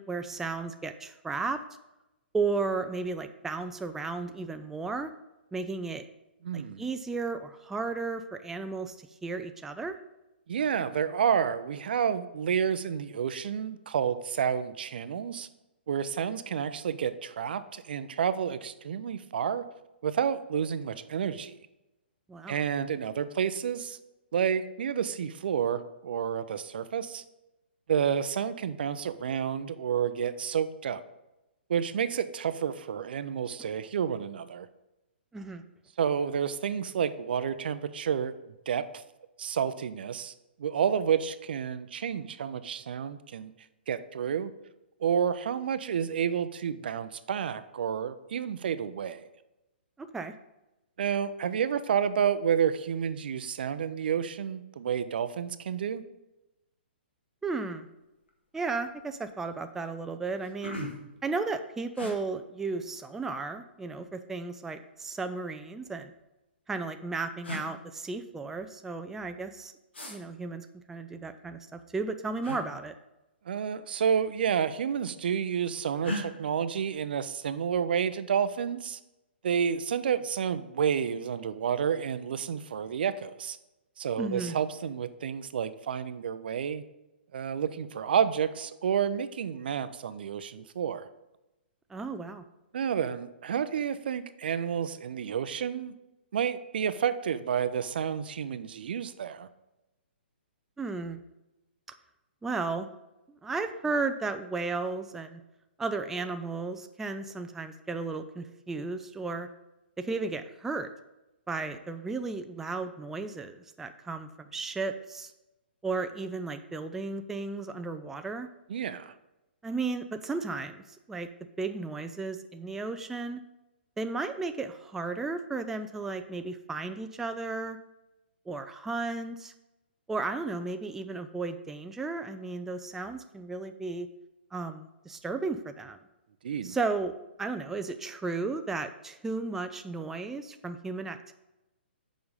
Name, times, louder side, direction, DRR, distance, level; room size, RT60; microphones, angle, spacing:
voice 1, 0.0-1.6 2.3-5.1 5.5-6.1 6.5-9.0 9.2-10.0 22.3-22.6 35.3-35.6 50.0-50.3 57.4-57.9 58.5-60.8 61.2-66.1 66.7-69.7 70.1-72.9 84.2-84.6 91.9-92.4 100.8-101.2 102.4-102.9 103.3-105.4 105.8-109.5 110.0-110.9 111.5-115.3 115.8-118.5 119.6-120.8 121.1-121.3 121.6-123.4 124.0-127.8 128.5-129.5 130.1-134.1 134.5-136.0 136.6-137.1 137.4-141.3, right 3 dB, 5° right, 7 dB, 0.4 m, -34 dB
voice 2, 6.4-6.9 10.5-15.5 15.9-19.7 20.0-21.6 22.5-24.0 24.3-27.2 27.9-31.0 31.7-34.7 36.0-38.3 38.7-39.0 39.4-40.3 40.6-43.5 43.9-44.5 45.0-49.2 51.0-56.0 73.5-79.0 79.4-83.6 84.0-86.8 87.3-91.1 92.7-95.9 96.3-99.5 118.7-119.1 136.4-136.7, right 8 dB, 60° right, 13 dB, 0.5 m, -30 dB
sound 1, 58.2-58.5 58.8-59.3 59.9-60.0 60.2-61.2 61.9-62.1 63.4-64.0 65.2-66.0 66.9-67.0 67.4-67.7 69.9-70.2 72.4-72.6 74.0-74.2 74.5-75.1 76.0-76.2, left 1 dB, 80° left, 1.8 m, -38 dB
7.0 x 5.1 x 5.5 m, 0.97 s
figure-of-eight pair, 125°, 6 cm